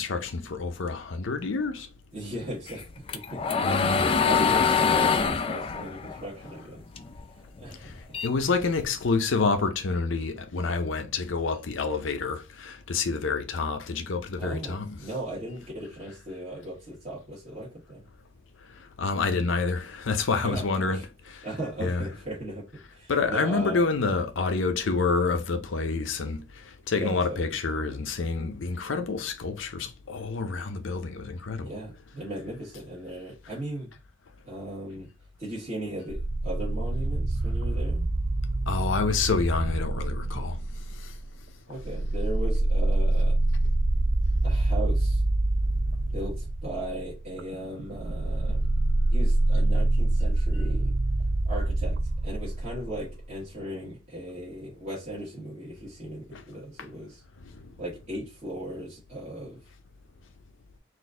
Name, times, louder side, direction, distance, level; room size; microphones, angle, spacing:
voice 1, 0.0-1.9 3.6-4.1 7.8-7.9 8.2-15.0 19.0-21.0 21.3-21.4 21.8-22.1 23.1-31.7 38.7-40.6 41.0-41.1 56.3-56.4, left 4 dB, 75° left, 0.5 m, -28 dB
voice 2, 2.1-6.8 7.6-8.1 14.4-18.1 20.4-20.6 20.9-21.0 21.4-22.7 22.9-23.8 27.0-27.4 31.6-33.9 34.5-35.1 35.4-38.1 41.7-43.4 44.4-45.2 46.1-48.6 49.1-50.9 51.5-52.0 52.2-57.2 57.8-59.6, right 1 dB, 35° right, 1.4 m, -37 dB
sound 1, 2.7-7.2 7.6-9.1, left 6 dB, 30° left, 0.3 m, -25 dB
sound 2, 36.1-41.3 41.7-53.3, right 2 dB, 70° right, 0.5 m, -26 dB
4.1 x 2.5 x 3.7 m
head